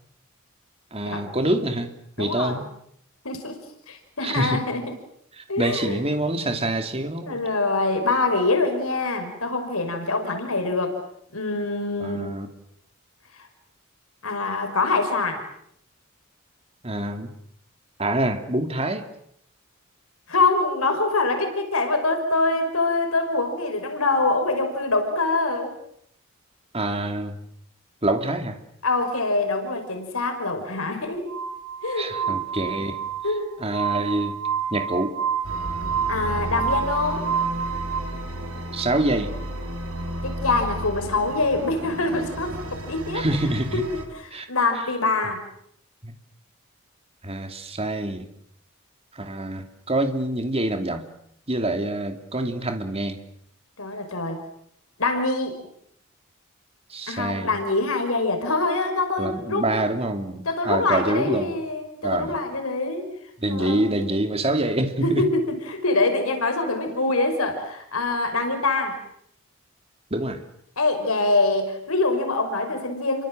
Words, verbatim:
À, có nước nè ha, mì Đúng tôm. rồi. Đang suy nghĩ mấy món xa xa xíu. Rồi, ba ghĩa rồi nha, tôi không thể nào cho ông thắng này được. Ừm, À, à, có hải sản. à, à, bún Thái. Không, nó không phải là cái cái cái mà tôi tôi tôi tôi muốn nghĩ đến trong đầu, ông phải dùng từ đúng cơ. À, lẩu Thái hả? Ok, đúng rồi, chính xác, lẩu Thái. Ok. À, nhạc cụ. À, đàn piano. Sáu giây. Cái chai là thuộc về sáu giây, không biết làm sao không biết. Đàn tỳ bà. À, say. À, có những dây nằm dọc với lại à, có những thanh nằm ngang. Trời là trời. Đàn nhị. À, không, Sai. đàn nhị hai giây à, thôi cho tôi Là rút đi, ba đúng không? cho tôi À, rút ok, lại cái cho rút đấy đi, luôn. cho tôi Rồi, rút lại cái đấy. đề nghị đề nghị mười sáu giây. Thì đấy, tự nhiên nói xong rồi mình vui ấy sợ. À, đàn guitar. Đúng rồi. Ê, yeah. Ví dụ như mà ông nói từ sinh viên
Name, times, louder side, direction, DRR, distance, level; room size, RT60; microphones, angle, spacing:
voice 1, 0.9-2.7 4.2-4.6 5.3-7.4 12.0-12.5 16.8-17.3 18.0-19.1 26.7-27.4 28.0-28.6 32.0-33.0 33.6-34.4 34.7-35.2 38.7-39.3 43.1-43.8 44.3-44.5 46.0-46.1 47.2-48.3 49.1-51.1 51.5-53.2 56.9-57.5 59.2-61.5 62.0-62.4 63.4-65.2 70.1-70.4, right 1 dB, 25° right, 6 dB, 2.7 m, -26 dB
voice 2, 2.2-2.6 3.2-3.6 3.9-4.8 5.5-6.0 7.3-11.0 11.3-12.4 13.4-13.5 14.2-15.4 20.3-25.7 28.8-31.3 31.8-32.4 33.2-33.5 36.1-37.3 40.2-43.3 43.7-43.8 44.1-45.4 53.8-54.4 55.0-55.6 57.1-59.7 60.5-63.1 63.5-63.8 65.0-65.4 65.7-69.0 70.8-73.2, left 3 dB, 80° left, 6 dB, 5.4 m, -24 dB
Glass, 31.3-38.0, right 7 dB, 60° right, 5.7 m, -28 dB
sound 1, 35.4-44.0, equal, 80° right, 6.6 m, -33 dB
29.0 x 24.5 x 7.7 m, 0.71 s
head